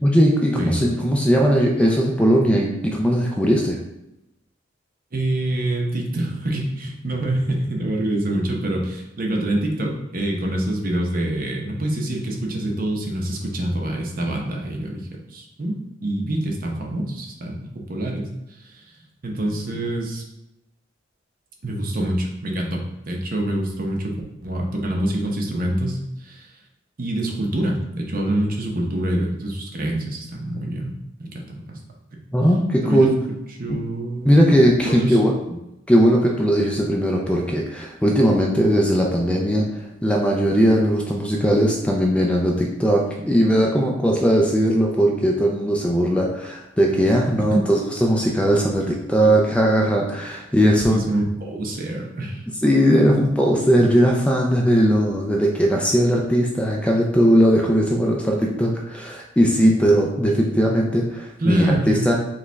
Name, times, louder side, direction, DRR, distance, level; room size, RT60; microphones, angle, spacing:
voice 1, 0.0-3.8 32.3-33.1 33.7-33.8 34.2-35.3 35.9-51.0 52.6-62.1, equal, 5° left, 0 dB, 0.4 m, -19 dB
voice 2, 5.1-18.2 18.6-18.7 19.2-20.2 21.6-24.1 24.4-26.5 27.0-31.8 32.1-32.2 32.8-34.5 34.8-35.2 47.4-47.6 48.8-48.9 50.9-52.4 53.0-53.2 61.4-62.1, right 1 dB, 45° right, 0 dB, 0.7 m, -26 dB
5.0 x 2.3 x 3.3 m, 0.88 s
head